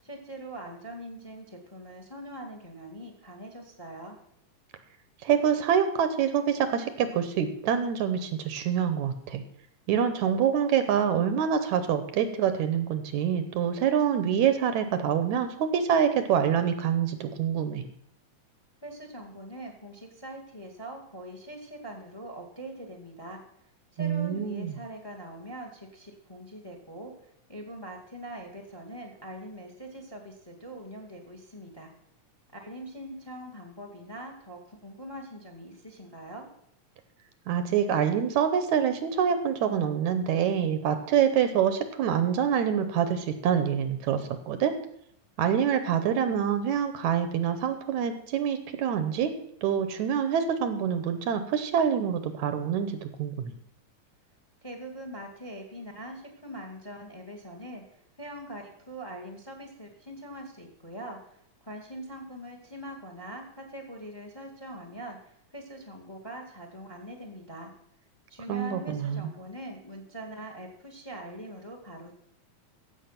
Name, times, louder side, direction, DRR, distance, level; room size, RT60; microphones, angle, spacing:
voice 1, 0.0-4.2 18.8-23.4 23.9-27.1 27.5-31.9 32.5-36.5 54.6-67.7 68.3-72.2, right 1 dB, 10° left, 4 dB, 1.4 m, -42 dB
voice 2, 5.2-9.4 9.9-17.8 24.0-24.7 37.5-44.7 45.4-49.3 49.6-53.5 68.5-69.3, right 8 dB, 75° right, 10 dB, 2.1 m, -26 dB
16.0 x 7.3 x 5.8 m, 0.71 s
omnidirectional pair, 3.6 m